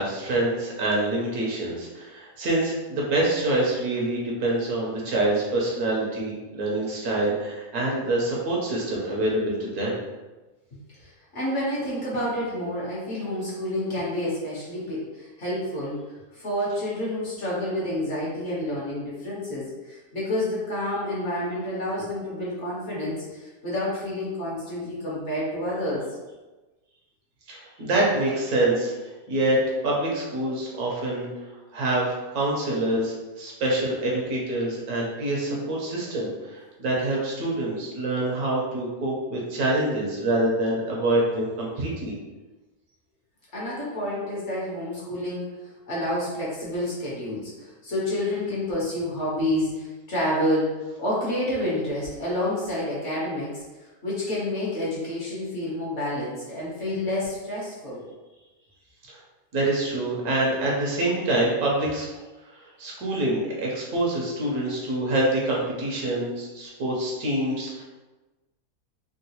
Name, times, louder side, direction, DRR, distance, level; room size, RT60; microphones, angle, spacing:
voice 1, 0.0-10.0 27.5-28.9 29.3-31.3 31.7-42.2 59.5-62.1 62.8-67.8, right 1 dB, 70° right, -3 dB, 1.2 m, -26 dB
voice 2, 11.0-26.1 43.5-50.7 51.0-58.1, left 1 dB, 50° left, -6 dB, 1.1 m, -29 dB
3.6 x 2.3 x 2.8 m, 1.2 s
omnidirectional pair, 1.7 m